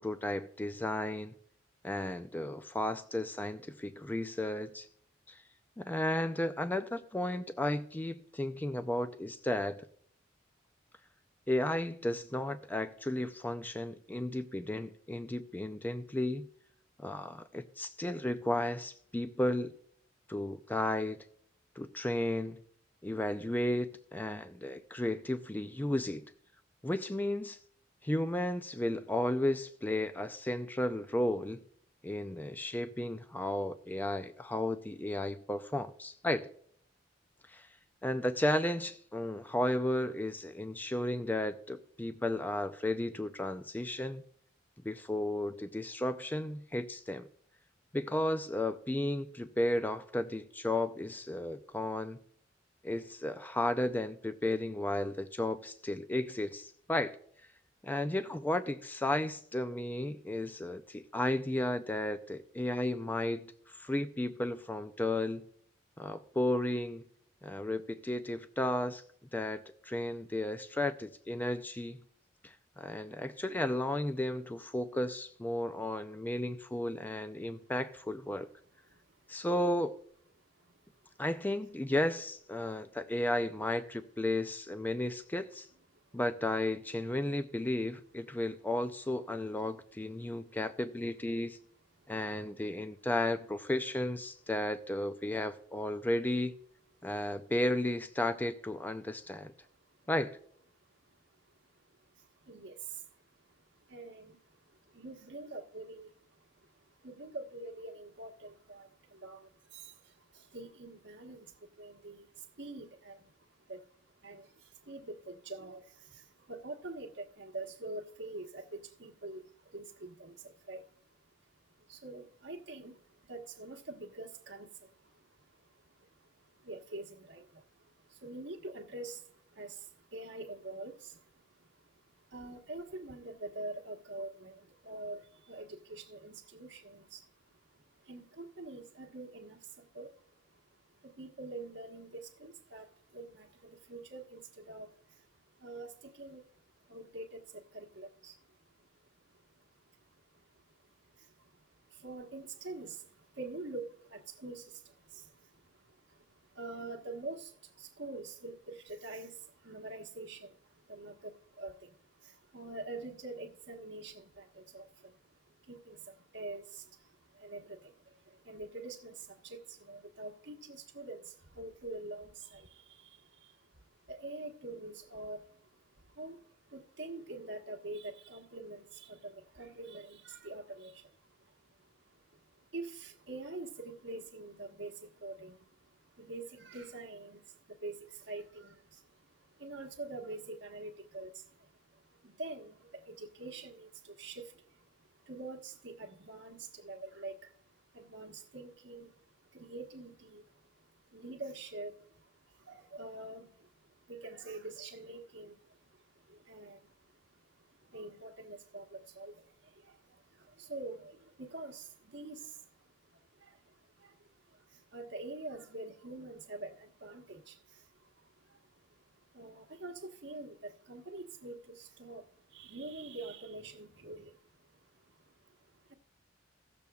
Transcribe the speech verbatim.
prototype design, and uh, faster scientific research. And uh, another point I keep thinking about is that A I does not actually function independent, independently. Uh, it still requires people to guide, to train, evaluate, and uh, creatively use it, which means humans will always play a central role in uh, shaping how A I, how the A I performs. Right. And the challenge, um, however, is ensuring that people are ready to transition before the disruption hits them. Because uh, being prepared after the job is uh, gone is uh, harder than preparing while the job still exists, right? And you know what excites uh, me is uh, the idea that A I might free people from dull, uh, boring, uh, repetitive tasks that drain their strategy, energy, and actually allowing them to focus more on meaningful and impactful work. So, I think yes, uh, the A I might replace many skills, but I genuinely believe it will also unlock the new capabilities and the entire professions that uh, we have already uh, barely started to understand. Right? Yes, and you bring up very you bring up really an important point about the imbalance between the speed and the and speed with the job, the automated and the slower phase at which people reskill themselves, right? So I think that's one of the biggest concerns we are facing right now. So we need to address as A I evolves. Uh, I often wonder whether a government or uh, educational institutions and companies are doing enough support to people in learning their skills that will matter in the future instead of uh, sticking outdated set curriculums. For instance, when you look at school systems, uh, the most schools will prioritize memorization, the mug-up uh, thing, or a rigid examination patterns often, keeping some tests and everything. And the traditional subjects, you know, without teaching students how to alongside the A I tools or how to think in that a way that complements automate complements the automation. If A I is replacing the basic coding, the basic designs, the basics writings, and also the basic analyticals, then the education needs to shift towards the advanced level like advanced thinking, creativity, leadership, uh, we can say decision making, and the important is problem solving. So, because these are the areas where humans have an advantage, uh, I also feel that companies need to stop viewing the automation purely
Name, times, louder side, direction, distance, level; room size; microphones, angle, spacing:
voice 1, 0.0-1.3 1.8-4.9 5.3-5.4 5.8-9.8 11.5-16.5 17.0-19.7 20.3-21.2 21.8-22.6 23.0-26.3 26.8-27.6 28.0-31.6 32.0-36.5 37.5-37.7 38.0-44.2 44.8-47.3 47.9-52.2 52.8-57.2 57.8-63.5 63.7-65.5 66.0-67.0 67.4-69.0 69.3-72.0 72.4-78.5 79.3-80.0 81.2-85.7 86.1-91.6 92.1-96.5 97.0-99.5 100.1-100.4, left 1 dB, 10° left, 0.4 m, -34 dB
voice 2, 78.9-79.4 80.6-81.0 85.9-86.1 92.0-92.1 99.9-100.0 101.1-101.2 101.9-103.2 103.8-120.9 121.8-146.6 146.9-148.9 149.3-149.4 149.9-150.0 150.3-150.5 151.0-165.3 165.6-173.7 174.0-225.9, right 2 dB, 65° right, 1.3 m, -46 dB
17.0 x 6.9 x 2.4 m
head